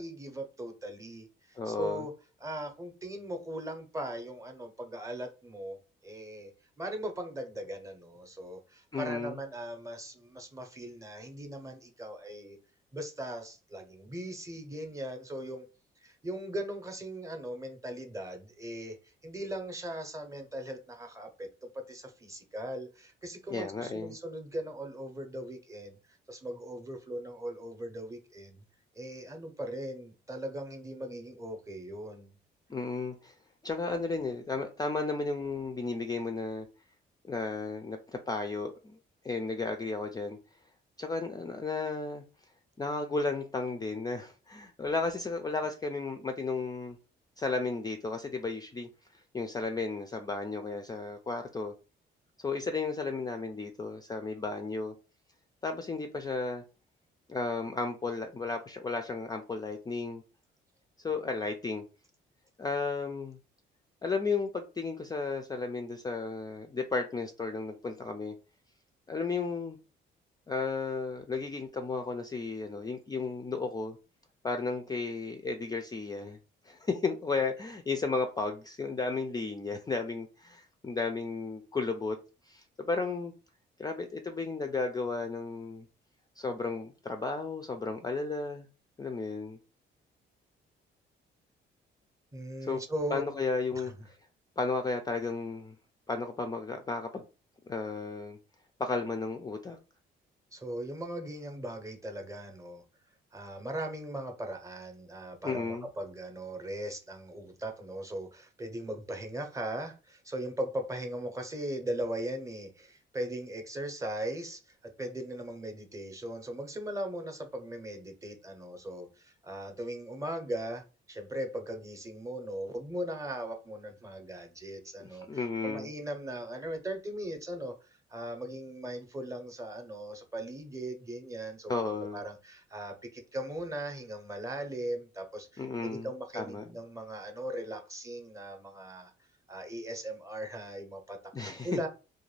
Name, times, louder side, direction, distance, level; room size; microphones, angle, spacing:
voice 1, 0.0-2.1 2.4-6.5 6.8-12.6 12.9-15.7 16.0-19.0 19.2-21.5 21.9-26.0 26.3-28.6 28.9-32.4 92.3-93.2 93.7-93.9 100.5-102.8 103.3-139.1 139.5-141.9, right 1 dB, 15° right, 0.7 m, -39 dB
voice 2, 1.6-2.1 8.9-9.4 23.5-24.1 32.7-33.4 33.6-36.7 37.3-39.0 39.2-40.4 41.0-42.2 42.8-47.0 47.4-48.9 49.3-51.7 52.4-54.9 55.6-56.6 57.3-60.2 61.0-61.8 62.6-63.4 64.0-68.3 69.1-69.8 70.5-74.0 74.4-76.4 76.6-82.2 82.5-83.3 83.8-85.9 86.4-88.7 89.0-89.6 92.6-92.8 93.1-94.2 94.6-95.8 96.1-97.2 97.6-98.4 98.8-99.8 105.4-105.9 125.1-125.9 131.7-132.2 135.6-136.1 136.3-136.6 141.3-141.9, left 3 dB, 20° left, 0.4 m, -34 dB
2.4 x 2.2 x 3.1 m
cardioid pair, 90°, 20 cm